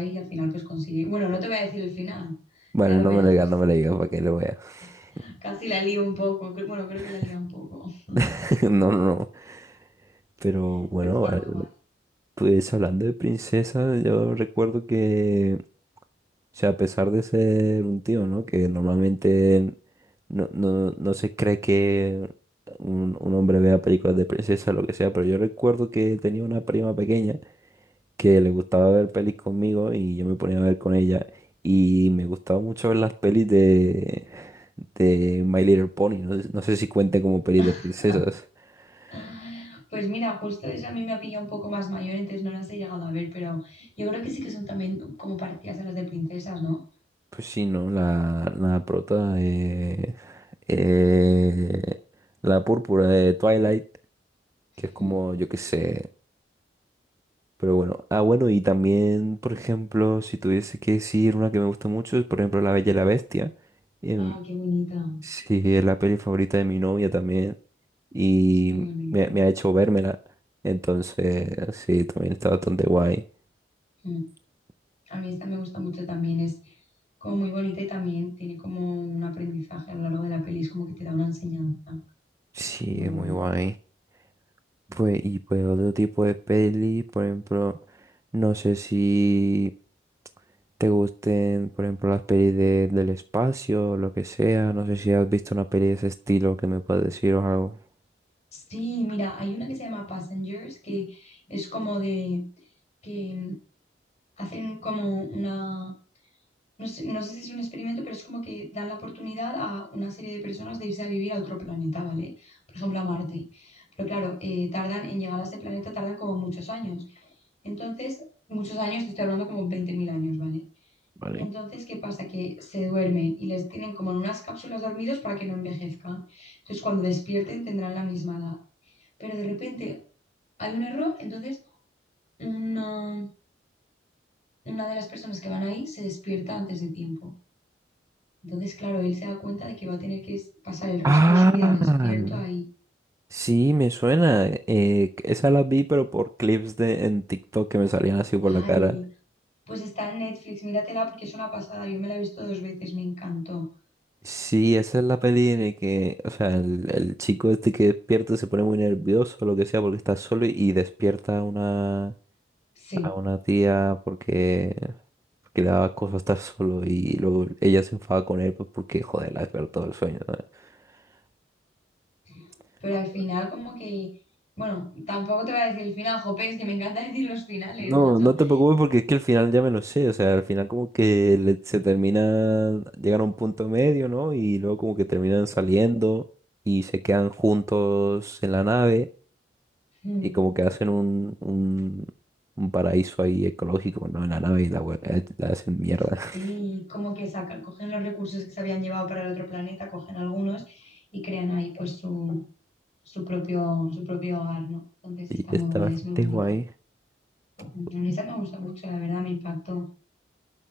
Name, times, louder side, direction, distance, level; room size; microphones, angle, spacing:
voice 1, 0.0-2.3 2.6-3.3 5.1-8.2 11.2-11.6 37.6-38.2 39.1-46.8 55.0-55.2 64.2-65.2 68.7-69.4 74.0-74.2 75.1-76.5 77.2-82.0 82.9-83.4 98.5-102.5 103.0-103.6 104.4-105.9 106.8-117.1 117.6-120.6 121.4-128.6 129.2-130.0 130.6-131.6 132.4-133.3 134.6-137.3 138.4-142.7 148.5-149.0 149.7-153.7 162.8-163.1 172.3-172.5 172.8-174.1 174.6-178.3 190.0-190.3 190.7-190.8 196.3-202.4 203.1-206.4 207.6-209.9, left 1 dB, 35° left, 4.3 m, -31 dB
voice 2, 2.7-5.1 7.0-7.3 8.2-9.8 10.4-11.6 12.4-15.6 16.5-19.7 20.3-22.3 22.7-27.4 28.2-31.2 31.6-34.7 35.0-38.3 38.8-39.2 47.3-51.9 52.4-53.8 55.0-56.1 57.6-63.5 64.0-64.3 65.2-67.5 68.1-70.2 70.6-73.2 82.5-83.7 84.9-87.7 88.3-89.7 90.8-97.8 121.2-121.5 141.0-142.4 143.3-149.0 154.2-162.1 163.0-164.9 165.5-170.7 177.8-186.2 186.7-189.1 190.3-192.0 192.6-196.5 205.3-206.6, right 1 dB, 15° right, 0.4 m, -23 dB
11.5 x 6.4 x 5.6 m
head